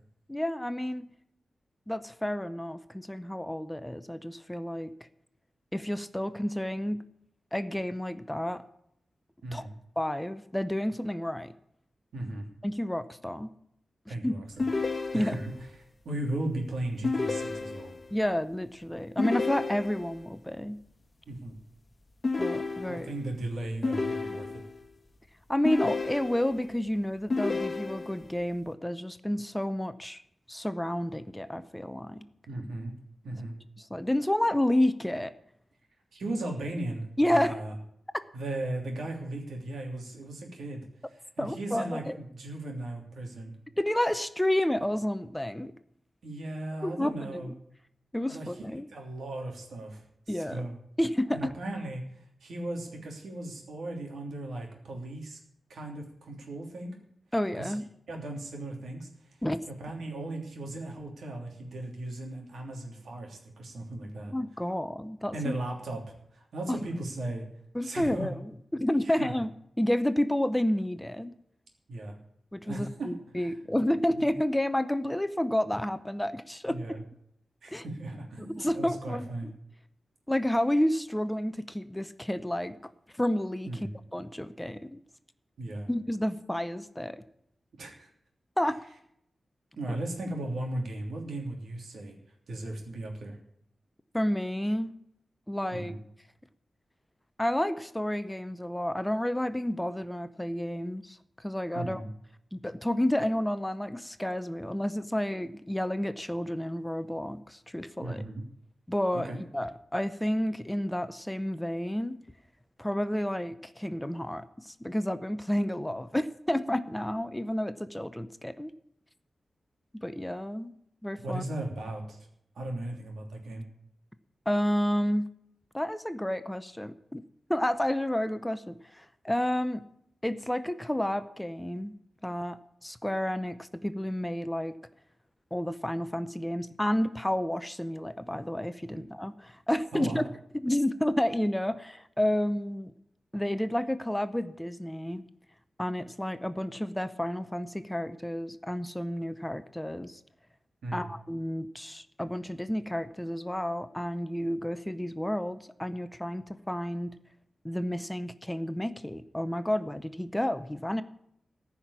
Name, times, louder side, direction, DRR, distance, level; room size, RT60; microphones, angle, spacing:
voice 1, 0.3-1.1 1.9-4.9 5.7-7.0 7.5-8.6 9.5-9.7 10.0-11.5 12.6-13.5 14.1-14.3 15.1-15.4 18.1-20.8 22.4-23.1 25.5-30.2 30.5-32.3 33.9-35.3 37.2-37.6 41.4-42.2 43.8-45.7 46.8-47.5 48.1-48.9 50.3-50.6 51.0-51.5 57.3-57.9 59.4-59.6 64.3-65.5 66.7-66.8 67.7-68.4 68.7-69.5 69.8-71.3 72.5-76.8 77.7-77.8 78.4-79.5 80.3-82.8 83.2-85.0 85.9-87.2 88.6-88.9 94.1-94.9 95.5-95.9 97.4-101.2 101.4-102.0 102.5-108.2 108.9-112.2 112.8-118.7 119.9-120.7 121.0-121.4 124.5-125.3 125.7-127.2 127.5-129.8 130.2-131.9 132.2-134.7 135.5-140.2 140.5-142.9 143.3-145.2 145.8-150.2 150.9-157.1 157.6-161.0, left 1 dB, 10° left, 12 dB, 0.7 m, -30 dB
voice 2, 12.1-12.5 14.1-14.6 15.1-15.5 16.0-17.9 21.3-21.6 22.9-24.6 32.5-32.9 33.2-33.5 36.1-37.7 38.3-43.6 46.2-47.5 48.3-48.5 48.9-50.8 51.3-55.4 55.7-56.9 57.6-57.7 58.1-59.4 59.7-64.3 65.3-67.5 67.8-68.3 69.0-69.4 71.9-72.1 72.6-73.5 74.1-74.2 76.7-77.0 77.6-79.5 83.6-83.9 85.6-85.9 87.8-88.1 89.8-92.2 92.5-93.4 95.7-96.0 101.7-102.1 108.0-108.4 109.1-109.4 121.2-122.3 122.5-123.6 139.9-140.2 150.8-151.1, right 1 dB, 90° right, 1 dB, 3.0 m, -37 dB
sound 1, 14.6-15.6 17.0-18.1 19.2-20.2 22.2-23.2 23.8-24.8 25.6-26.7 27.3-28.3, left 3 dB, 35° left, 1.3 m, -31 dB
14.5 x 5.9 x 9.6 m, 0.74 s
wide cardioid pair, 105°, 0 cm